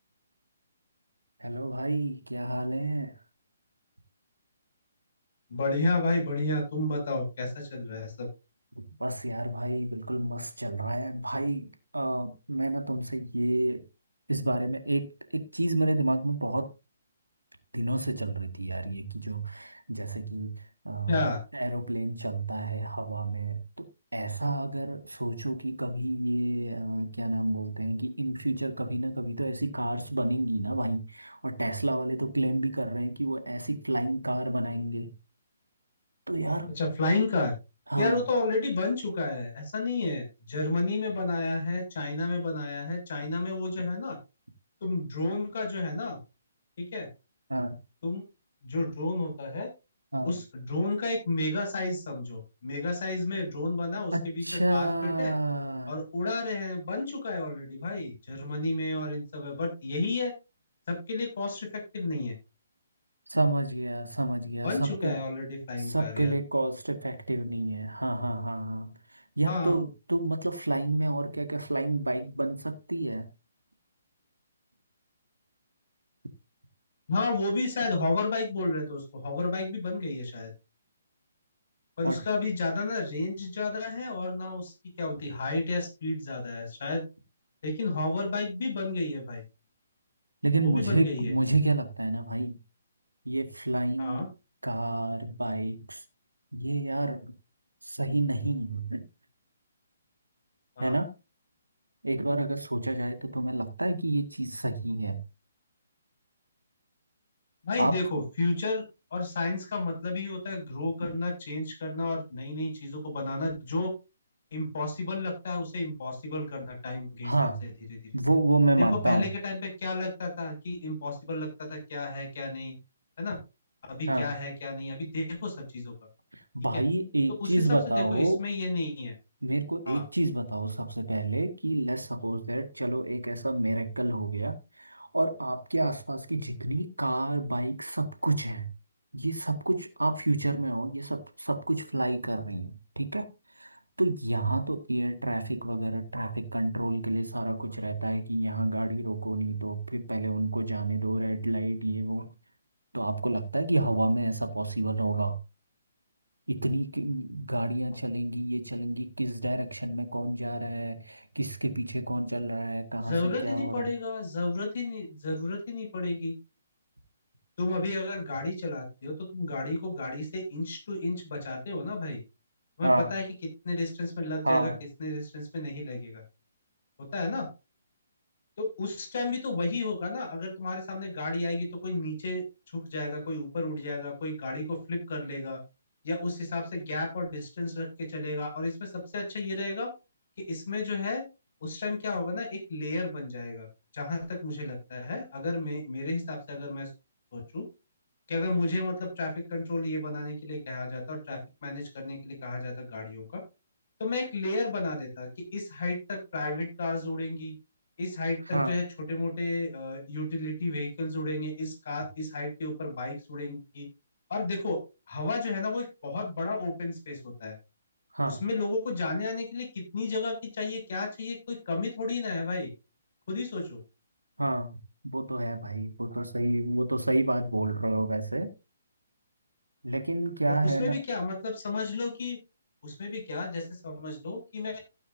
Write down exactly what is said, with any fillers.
Hello भाई, क्या हाल है। बढ़िया भाई बढ़िया। तुम बताओ कैसा चल रहा है सब। बस यार भाई, बिल्कुल मस्त चल रहा है भाई। आ, मैं ना तुमसे ये इस बारे में एक एक चीज़ मेरे दिमाग में बहुत दिनों से चल रही थी यार, ये कि जो जैसे कि क्या? एरोप्लेन चलता है हवा में, तो ऐसा अगर सोचो कि कभी ये अ, क्या नाम बोलते हैं कि इन फ्यूचर कभी ना कभी तो ऐसी कार्स बनेंगी ना भाई। और टेस्ला वाले तो क्लेम भी कर रहे हैं कि वो ऐसी फ्लाइंग कार बनाएंगे। तो यार। अच्छा, फ्लाइंग कार। यार वो तो हाँ। ऑलरेडी बन चुका है, ऐसा नहीं है। जर्मनी में बनाया है, चाइना में बनाया है। चाइना में वो जो है ना, तुम ड्रोन का जो है ना, ठीक है, हाँ। तुम जो ड्रोन होता है, हाँ। उस ड्रोन का एक मेगा साइज समझो। मेगा साइज में ड्रोन बना, उसके पीछे अच्छा। कार फिट है और उड़ा रहे हैं। बन चुका है ऑलरेडी भाई, जर्मनी में और इन सब है। बट यही है, सबके लिए कॉस्ट इफेक्टिव नहीं है। समझ गया, समझ गया, बन चुका सबके है ऑलरेडी फ्लाइंग कार सबके यार। लिए कॉस्ट इफेक्टिव नहीं है। हाँ, हाँ, हाँ, हाँ। यार, तो हाँ। तो मतलब फ्लाइंग में और क्या क्या, फ्लाइंग बाइक बन सकती है। हाँ, वो भी शायद हॉवर बाइक बोल रहे थे उसको। हॉवर बाइक भी बन गई है शायद। पर और उसका अभी ज्यादा ना रेंज ज्यादा है, और ना उसकी क्या होती हाइट या स्पीड ज्यादा है शायद। लेकिन हॉवर बाइक भी बन गई है भाई। लेकिन वो भी बन मुझे गई है। मुझे क्या लगता है ना भाई, ये फ्लाइंग हाँ। कार बाइक्स, ये यार सही नहीं है है ना। हाँ। एक बार अगर सोचा जाए तो तुम्हें लगता है कि ये चीज़ सही है। भाई आप। देखो, फ्यूचर और साइंस का मतलब ही होता है ग्रो करना, चेंज करना और नई नई चीजों को बनाना। जो इम्पॉसिबल लगता है उसे इम्पॉसिबल करना, टाइम के हिसाब हाँ, से धीरे धीरे। वो वो मैं देखो मानता पहले हूँ। के टाइम पे क्या लगता था कि इम्पॉसिबल लगता था, क्या है क्या नहीं, है ना। अभी क्या हाँ है क्या नहीं, अभी देखो सब चीजों का। ठीक है। भाई, तो एक उस चीज हिसाब से देखो, बताओ। इसमें ये नहीं है। मेरे को हाँ। एक चीज बताओ सबसे पहले कि लेट्स सपोज दैट, चलो एक ऐसा मिरेकल हो गया और आपके आसपास की जितनी भी कार बाइक सब कुछ है, ये सब कुछ आप फ्यूचर में हो, ये सब सब कुछ फ्लाई कर रही है, ठीक है। तो यहाँ तो एयर ट्रैफिक वगैरह, ट्रैफिक कंट्रोल के लिए सारा कुछ रहता है कि यहाँ गाड़ी रोको, नहीं तो फिर पहले उनको जाने दो, रेड लाइट ये वो। तो आपको लगता है कि हवा में ऐसा पॉसिबल होगा। इतनी कि- गाड़ियां चलेंगी, ये चलेंगी, किस डायरेक्शन में कौन जा रहा है, किसके पीछे कौन चल रहा है, कहाँ से जरूरत क्या ही नहीं होगा। पड़ेगा, जरूरत ही नहीं, जरूरत ही नहीं पड़ेगी। तुम अभी अगर गाड़ी चलाते हो तो तुम गाड़ी को गाड़ी से इंच टू इंच बचाते हो ना भाई। तुम्हें पता हाँ, है कि कितने डिस्टेंस में लग जाएगा, हाँ, कितने डिस्टेंस में नहीं लगेगा। होता है ना। तो उस टाइम भी तो वही होगा ना। अगर तुम्हारे सामने गाड़ी आएगी तो कोई नीचे झुक जाएगा, कोई ऊपर उठ जाएगा, कोई गाड़ी को फ्लिप कर लेगा, या उस हिसाब से गैप और डिस्टेंस रख के चलेगा। और इसमें सबसे अच्छा ये रहेगा कि इसमें जो है, उस टाइम क्या होगा ना, एक लेयर बन जाएगा। जहां तक मुझे लगता है, अगर मैं मेरे हिसाब से अगर मैं सोचूं कि अगर मुझे मतलब ट्रैफिक कंट्रोल ये बनाने के लिए कहा जाता और ट्रैफिक मैनेज करने के लिए कहा जाता गाड़ियों का, तो मैं एक लेयर बना देता कि इस हाइट तक प्राइवेट कार्स उड़ेंगी, इस हाइट तक जो हाँ, है छोटे मोटे यूटिलिटी व्हीकल्स उड़ेंगे, इस कार इस हाइट के ऊपर बाइक्स उड़ेंगी। और देखो, हवा जो है ना, वो एक बहुत बड़ा ओपन स्पेस होता है। हाँ, उसमें लोगों को जाने आने के लिए कितनी जगह की चाहिए, क्या चाहिए, कोई कमी थोड़ी ना है भाई। खुद ही सोचो। हाँ। वो तो है भाई, वो तो सही वो तो सही बात बोल रहे हो वैसे। लेकिन क्या तो है। उसमें भी क्या मतलब, समझ लो कि उसमें भी क्या, जैसे समझ लो कि मैं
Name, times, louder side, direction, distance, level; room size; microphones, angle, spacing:
voice 1, 1.4-3.1 8.7-13.8 14.3-16.7 17.7-21.2 21.5-23.9 24.1-35.1 36.3-36.7 37.9-38.3 47.5-47.8 50.1-50.4 54.1-56.0 63.3-65.2 65.8-73.3 82.0-82.2 90.4-92.6 93.3-94.3 94.6-96.0 96.5-97.3 97.8-99.1 100.8-101.1 102.0-105.2 107.8-108.0 117.2-117.6 118.1-119.3 124.1-124.3 126.3-128.4 129.4-138.7 139.1-143.3 143.6-152.3 152.9-155.4 156.5-163.9 172.8-173.1 174.4-174.8 208.5-208.8 218.1-218.4 224.4-228.5 229.8-231.0, right 2 dB, 85° right, 1.8 m, -29 dB
voice 2, 5.5-8.3 21.1-21.4 36.7-37.5 38.0-44.2 44.8-46.2 46.8-47.1 48.0-48.2 48.6-49.7 50.2-54.4 54.7-55.3 55.9-60.3 60.9-62.3 64.6-66.3 69.4-69.8 77.1-80.5 82.0-87.0 87.6-89.4 90.6-91.3 94.0-94.3 100.8-101.0 107.6-108.8 109.1-113.9 114.5-117.3 118.8-122.7 123.2-123.4 123.9-125.9 127.4-129.1 129.9-130.0 163.0-166.3 167.6-172.2 172.8-173.2 173.6-174.7 175.0-176.2 177.1-177.5 178.6-182.4 182.7-185.6 186.0-189.9 190.4-191.2 191.6-193.7 193.9-196.9 197.3-197.6 198.3-203.4 204.0-207.5 208.0-213.8 214.3-214.8 215.1-217.5 218.2-222.7 223.3-223.8 230.5-232.4 232.8-234.8, left 2 dB, 55° left, 6.5 m, -32 dB
16.0 x 9.1 x 2.7 m
figure-of-eight pair, 135°, 0 cm